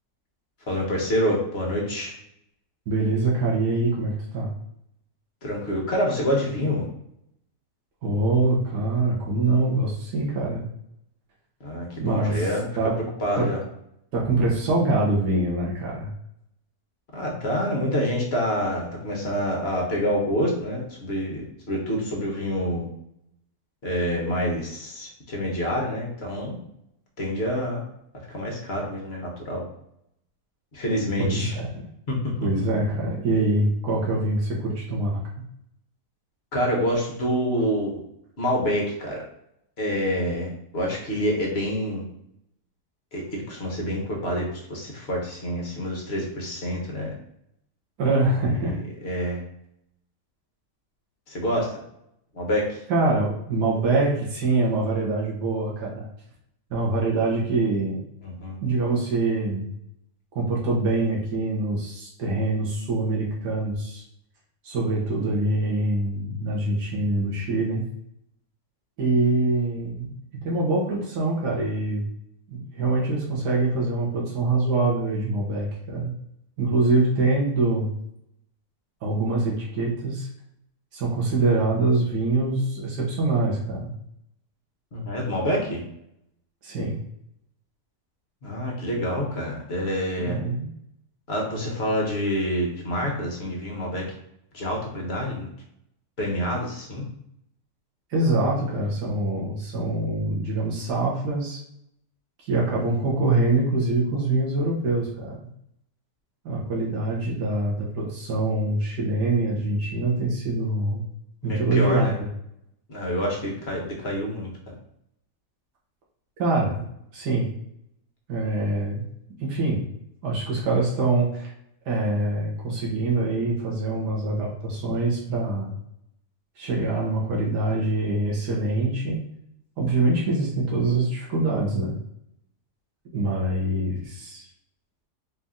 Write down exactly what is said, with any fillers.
Fala, meu parceiro, boa noite. Beleza, cara. E aí, como é que tu tá? Tranquilo. Cara, você gosta de vinho? Ô, cara, como não? Gosto sim, cara. Ah, que bom, já Mas ia ficar tá, preocupado tá, já. tá com preço salgado o vinho, né, cara? Ah, tá. Muita gente tá, tá começando a, a pegar o gosto, né? Sobre, sobretudo sobre o vinho é, mais intermediário, né? Então tende a, a ficar mais caro mesmo, né? Natural. Pois Infelizmente. é, pois é, cara. E aí, qual que é o vinho que você curte tomar, cara? Cara, eu gosto do Malbec, cara. É, eu acho que ele é bem. e- Ele costuma ser bem encorpado, ele costuma ser forte, assim, acima dos treze por cento, né? E, é, você gosta? Malbec? Cara, Malbec, sim, é uma variedade boa, cara. É uma variedade que, Uhum. digamos, se comportou bem aqui nos terrenos sul-americanos, sobretudo ali na Argentina e no Chile. E, e tem uma boa produção, cara. E realmente eles conseguem fazer uma produção razoável aí de Malbec, cara. Inclusive tendo algumas etiquetas que são consideradas vinhos excepcionais, cara. Uhum. É do Malbec? Sim. Ah, que legal, cara. É, Uhum. ah, você fala de, de marcas, assim, de vinho Malbec de alta qualidade, premiadas, assim? Exato, cara. São, são, digamos, safras que acabam concorrendo, inclusive, com os vinhos europeus, cara. A qualidade da, da produção chilena e argentina tem sido muito Meio pior, né? elogiada. Não, eu acho que cai- decaiu muito, cara. Cara, sim. É, enfim, acho que os caras estão é, conseguindo aí fazer umas adaptações para chegar numa qualidade excelente. Obviamente que existem todas as dificuldades, né? Mas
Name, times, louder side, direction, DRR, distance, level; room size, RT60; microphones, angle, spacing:
voice 1, 0.7-2.1 5.4-6.9 11.6-12.7 13.2-13.6 17.1-21.4 21.7-22.9 23.8-26.6 27.2-27.8 28.3-29.6 30.7-31.6 32.1-32.2 36.5-38.0 38.4-39.2 39.8-42.0 43.1-47.1 48.5-49.4 51.3-51.8 52.3-52.8 58.2-58.6 84.9-85.8 88.4-90.4 91.3-94.0 94.5-95.5 96.2-97.0 111.4-112.2 112.9-114.7, equal, 45° left, -1 dB, 1.2 m, -27 dB
voice 2, 2.9-4.5 8.0-10.7 12.0-12.5 12.8-12.9 13.4-13.5 14.1-16.1 31.2-31.8 32.4-35.2 48.0-48.8 52.9-56.1 56.7-58.0 58.6-59.7 60.3-64.0 64.6-67.9 69.0-72.0 72.5-76.1 76.6-77.9 79.0-80.3 80.9-83.9 86.6-87.0 90.2-90.7 98.1-101.6 102.4-105.4 106.4-111.0 111.4-112.3 116.4-116.8 117.1-117.5 118.3-119.0 119.4-119.8 120.2-121.5 121.8-125.7 126.6-129.2 129.8-132.0 133.1-134.5, right 2 dB, 85° right, -3 dB, 1.7 m, -24 dB
4.2 x 2.7 x 3.7 m, 0.75 s
omnidirectional pair, 1.7 m